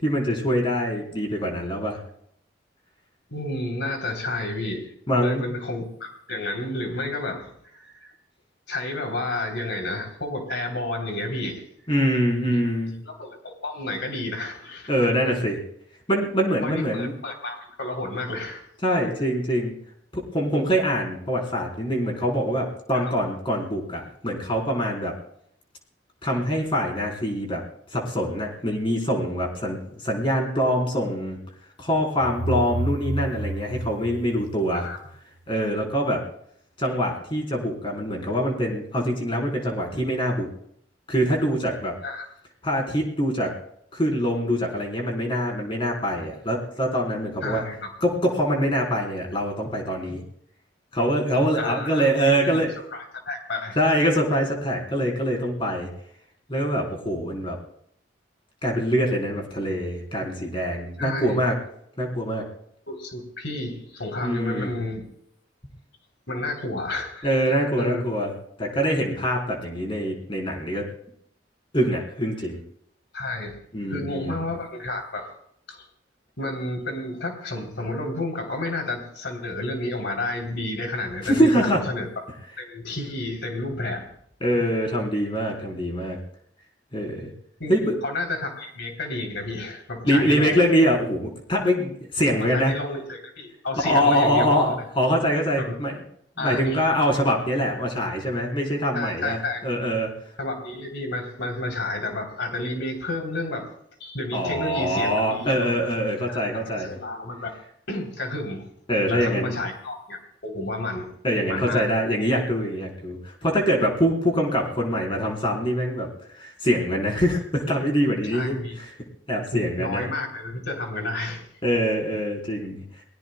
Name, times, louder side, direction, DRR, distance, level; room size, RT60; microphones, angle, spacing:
voice 1, 0.0-2.0 5.1-5.5 11.9-12.9 14.9-15.6 16.1-17.1 18.8-19.7 20.1-25.1 26.2-27.6 27.9-31.4 31.8-34.9 35.5-36.2 36.8-40.5 41.1-41.9 42.6-43.5 43.9-47.6 48.0-50.2 50.9-52.7 53.8-55.9 56.5-57.6 58.6-61.5 62.0-62.4 64.2-64.7 67.2-68.3 68.6-70.8 71.7-72.6 73.7-74.3 81.2-81.8 84.4-86.2 86.9-87.3 87.7-88.0 90.0-92.7 93.8-95.9 96.4-100.1 104.3-106.9 108.9-109.6 111.2-116.1 116.4-118.9 119.3-120.1 121.6-122.8, equal, 30° left, 0 dB, 3.8 m, -24 dB
voice 2, 3.3-8.1 8.7-11.6 13.0-15.1 16.6-18.6 22.9-23.1 34.7-35.0 42.0-42.3 47.4-47.9 51.6-53.8 61.0-61.4 62.9-65.0 66.3-68.0 69.2-69.3 73.1-73.6 73.9-75.3 75.7-75.8 76.4-82.1 82.6-84.1 87.6-90.6 92.4-94.8 95.6-96.0 96.4-96.8 98.9-99.6 100.4-103.6 104.0-105.7 106.3-106.4 106.6-107.5 107.9-108.7 109.1-111.1 111.5-111.9 118.3-118.8 119.5-121.4, left 2 dB, 70° left, 3 dB, 3.3 m, -31 dB
sound 1, 32.2-35.1, right 1 dB, 80° right, 0.9 m, -30 dB
30.0 x 19.5 x 2.2 m, 0.70 s
head